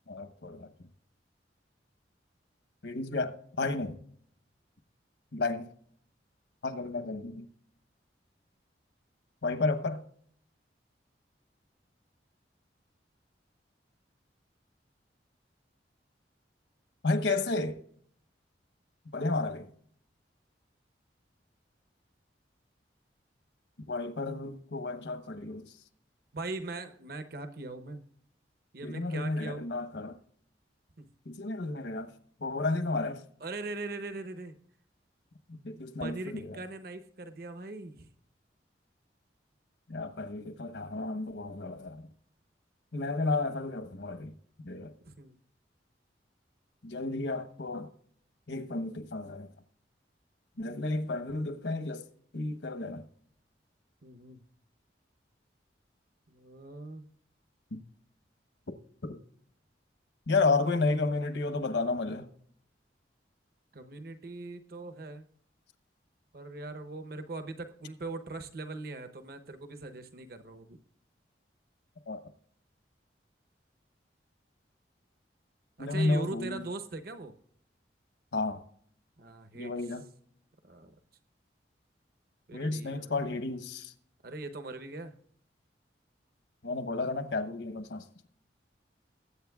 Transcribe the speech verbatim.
Forgotten. Ladies, yeah, भाई नहीं, blind. हाँ करना चाहिए। वाइपर ऊपर। भाई कैसे? बढ़िया मारा ले। वाइपर को वन शॉट पड़ी उस। भाई मैं मैं क्या किया हूँ मैं, ये किसी मैं ने क्या कुछ नहीं किया रहा, हूँ। ना करा। किसी ने कुछ नहीं रहा। वो हो रहा थी तुम्हारे। अरे रे रे रे रे रे रे रे, तो स्नाइप पनीर तो दिया। टिक्का ने नाइफ कर दिया भाई। यार पर ये तो था, हम तो बहुत बड़ा था। मैंने ना ऐसा कुछ होता है। जल्द ही आपको एक पनीर टिक्का मिलेगा। घर में एक पनीर टिक्का है, जल्दी कर देना। हम्म, हाँ, यार और कोई नई कम्युनिटी हो तो बताना मुझे। कम्युनिटी तो है, पर यार वो मेरे को अभी तक उन पे वो ट्रस्ट लेवल नहीं आया, तो मैं तेरे को भी सजेस्ट नहीं कर रहा हूँ अभी। हाँ, अच्छा, ये हमने योरू तेरा फूल। दोस्त है क्या वो? हाँ, ये वही हेड्स। ना। अच्छा, फिर इट्स भी नहीं, इट्स यार। Called Hades. अरे ये तो मर भी गया। मैंने बोला था ना, कैजुअल गेम।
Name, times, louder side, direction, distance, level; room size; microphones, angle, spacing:
voice 1, 0.1-0.7 2.8-4.0 5.3-5.7 6.6-7.5 9.4-10.0 17.0-17.8 19.1-19.7 23.9-25.7 28.8-30.2 31.2-32.1 32.4-33.2 35.5-36.6 39.9-42.1 42.9-44.3 44.6-44.9 46.8-47.9 48.5-49.5 50.6-52.1 52.3-53.0 57.7-57.8 59.1-59.2 60.3-62.2 72.1-72.2 75.8-76.6 78.3-78.6 79.5-80.0 82.5-83.9 86.6-88.0, left 3 dB, 75° left, 1.0 m, -32 dB
voice 2, 26.3-28.0 28.7-29.7 31.0-31.1 33.4-34.6 36.0-38.1 45.0-45.4 54.0-54.4 56.3-57.1 63.7-65.2 66.3-70.8 75.8-77.3 79.2-79.8 80.6-80.9 82.5-83.1 84.2-85.2, right 3 dB, 55° right, 0.9 m, -40 dB
21.0 x 8.5 x 2.4 m
head